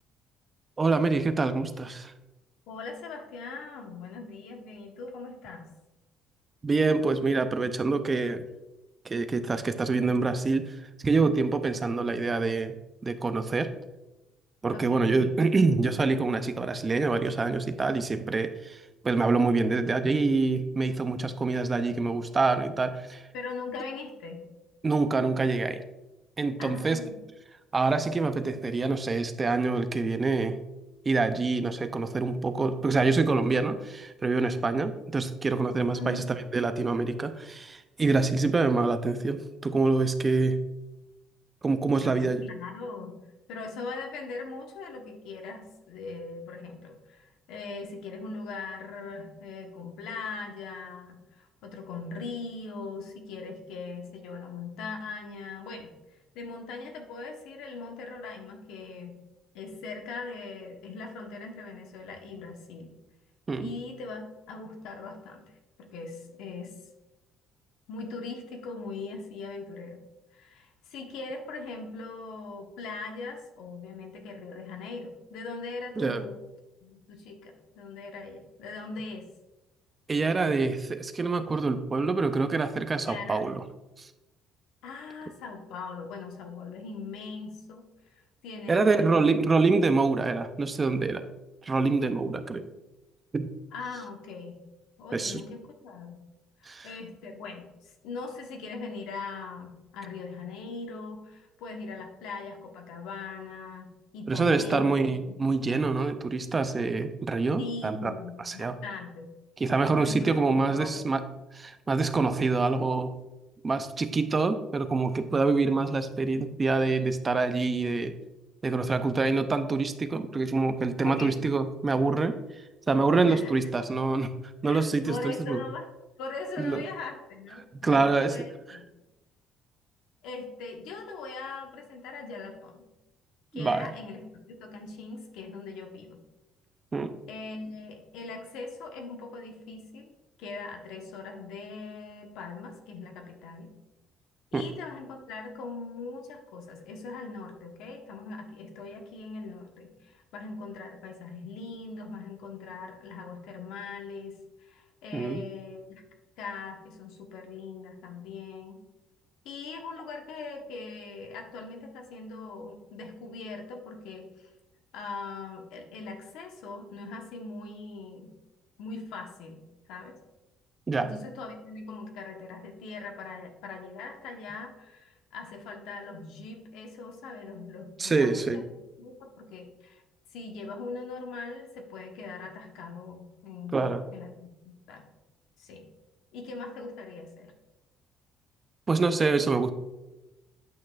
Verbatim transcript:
Hola Mary, ¿qué tal? ¿Cómo estás? Hola Sebastián, buenos días, bien, ¿y tú cómo estás? Bien, pues mira, aprovechando que, que, que estás, que estás viviendo en Brasil, es que llevo tiempo pensando en la idea de, de conocer, porque bueno, yo, Ok. yo salí con una chica brasileña varios años y tal, y siempre pues me habló muy bien desde allí, me hizo muchas comidas de allí que me gustaron y tal. Pero nunca viniste. Nunca, nunca llegué ahí. Entonces, Ah, ahora sí que me apetecería, no sé, este año, el que viene, ir allí, no sé, conocer un poco, porque o sea, yo soy colombiano, pero vivo en España, entonces quiero conocer más países también de Latinoamérica. Y Brasil siempre me llama la atención. ¿Tú cómo lo ves que, cómo, cómo es la vida allí? claro, pero eso va a depender mucho de lo que quieras, eh, por ejemplo, eh, si quieres un lugar eh, con playa, otro con río, si quieres que se lleve a la montaña. Bueno, de montaña te puedo decir el Monte Roraima, que es cerca de, es la frontera entre Venezuela y Brasil. Mm. Y te va a gustar bastante, porque es, es muy turístico, muy así aventurero. Si quieres, por ejemplo, playas, obviamente que Río de Janeiro. ¿De dónde era Ya. tu, tu chica? ¿De dónde era ella? ¿De dónde es? Ella era de, es que no me acuerdo el pueblo, pero creo que era cerca de Sao Clara. Paulo. Ah, Sao Paulo. Bueno, Sao Paulo es inmenso. Era de Tiene... Rolim, Rolim de Moura, era, no sé dónde era. Rolim de Moura, creo. Ah, ok. Oye, Eso. nunca he escuchado. Este, bueno, s- no sé si quieres venir a, a Río de Janeiro, puedes ir a las playas, Copacabana, Pero eso debe estar Ipanema. muy, muy lleno, ¿no? De turistas de Río, en Sí, plan, demasiado. bastante. Quizá mejor un Por sitio como más, des- ejemplo, más, más desconocido, algo más chiquito, pero como que pueda vivir más la experiencia de, de estar allí, de, de conocer la cultura y no tan turístico, porque es como que el tema oye, turístico me aburre. O sea, me aburren los turistas, no, no, no los sitios por eso turísticos. no vas, por eso no No, viajaste, ¿no? claro, es... Bueno, este, yo te voy a presentar a Yalapón. Queda Vale. en el estado de Tocantins, que es donde yo vivo. Mm. Eh, el acceso es un poco difícil, queda a tres horas de Palmas, que es la capital. Y te Mm. vas a encontrar con muchas cosas. Eso es al norte, ¿ok? Estamos aquí, estoy aquí en el norte. Vas a encontrar paisajes lindos, vas a encontrar las aguas termales, Mm. eh, las cascadas que son súper lindas también. Y es un lugar que, que actualmente está siendo descubierto porque ah, el, el acceso no es así muy, muy fácil, ¿sabes? Ya. Entonces todavía tiene como que carreteras de tierra para, para llegar hasta allá. Hace falta los jeep, eso, ¿sabes? Los, los, los Sí, autos sí, eléctricos, porque si llevas uno normal se puede quedar atascado en, en claro. la dificultad. Sí. ¿Y qué más te gustaría hacer? Pues no sé, eso me gusta.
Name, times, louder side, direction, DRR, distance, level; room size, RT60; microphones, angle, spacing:
voice 1, 0.8-2.1 6.6-8.4 9.0-10.7 11.0-12.8 13.0-13.7 14.6-23.2 24.8-25.8 26.4-27.0 27.7-30.6 31.1-40.6 41.6-42.4 63.5-63.7 76.0-76.2 80.1-83.6 84.0-84.1 88.7-91.2 91.6-92.6 93.3-93.5 95.1-95.4 96.7-96.9 104.3-108.1 108.4-108.8 109.6-111.2 111.5-113.2 113.6-118.2 118.6-122.4 122.9-125.6 126.6-126.8 127.7-128.4 128.7-128.8 133.5-133.9 136.9-137.1 144.5-144.7 155.1-155.4 170.9-171.1 178.0-178.6 183.7-184.0 188.9-189.7, right 3 dB, 30° right, 9 dB, 0.6 m, -26 dB
voice 2, 2.7-5.7 14.7-15.3 23.3-24.4 26.6-27.2 35.8-36.3 42.0-43.2 43.5-55.9 56.3-59.2 59.5-62.9 63.6-65.4 65.8-66.7 67.9-70.0 70.3-76.4 76.8-79.3 83.1-83.4 84.8-89.4 93.7-94.6 95.0-96.2 96.6-105.4 107.6-109.3 109.9-111.0 121.0-121.4 123.3-123.5 124.6-125.9 126.2-128.9 130.2-132.9 133.5-136.2 137.3-140.1 140.4-143.7 144.5-156.0 156.4-158.8 159.4-164.5 164.9-168.3 168.8-169.6 169.9-170.2 171.0-178.6 179.0-180.0 180.3-185.0 185.6-185.9 186.3-187.5, left 4 dB, 80° left, 3 dB, 1.1 m, -40 dB
8.6 x 6.0 x 2.5 m, 1.0 s
cardioid pair, 90°, 0 cm